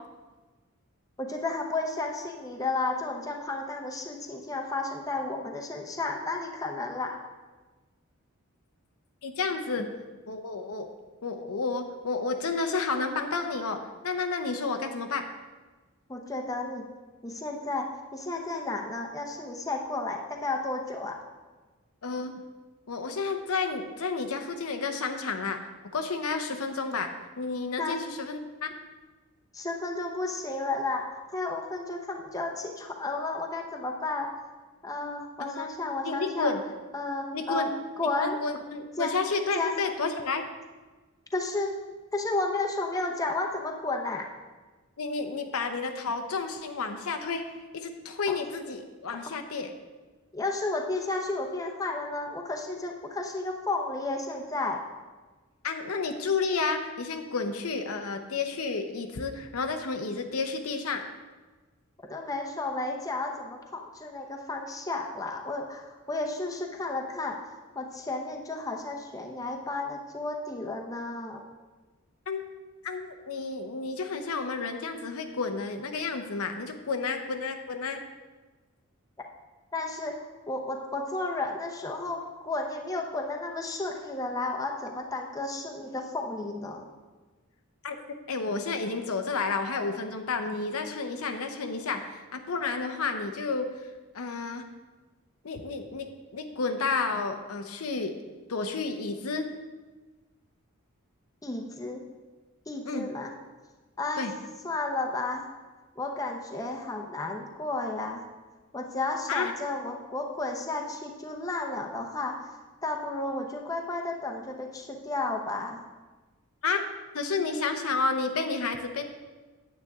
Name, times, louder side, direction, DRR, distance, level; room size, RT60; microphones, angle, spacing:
voice 1, 1.2-7.2 16.1-16.9 17.2-21.2 27.8-28.0 29.5-34.3 34.8-36.5 36.9-37.7 38.0-38.4 39.0-39.1 39.5-39.8 41.3-41.8 42.1-44.2 50.3-54.9 62.1-67.4 67.8-71.4 79.7-86.8 101.4-102.1 102.7-103.3 104.0-104.3 104.6-105.5 106.0-108.2 108.7-115.8, left 2 dB, 15° left, 1 dB, 0.8 m, -32 dB
voice 2, 9.2-9.9 10.3-10.9 11.2-15.3 22.0-22.3 22.9-25.6 25.9-27.1 27.4-28.7 35.4-35.7 36.0-36.6 37.3-37.7 38.0-40.4 45.0-47.4 47.7-49.7 55.6-61.0 72.3-72.4 72.8-78.0 87.8-88.0 88.3-93.7 94.1-94.6 95.4-98.1 98.5-99.4 102.9-103.1 104.2-104.3 109.3-109.5 116.6-116.9 117.1-119.0, left 4 dB, 85° left, 6 dB, 0.8 m, -31 dB
9.3 x 8.1 x 3.6 m, 1.3 s
head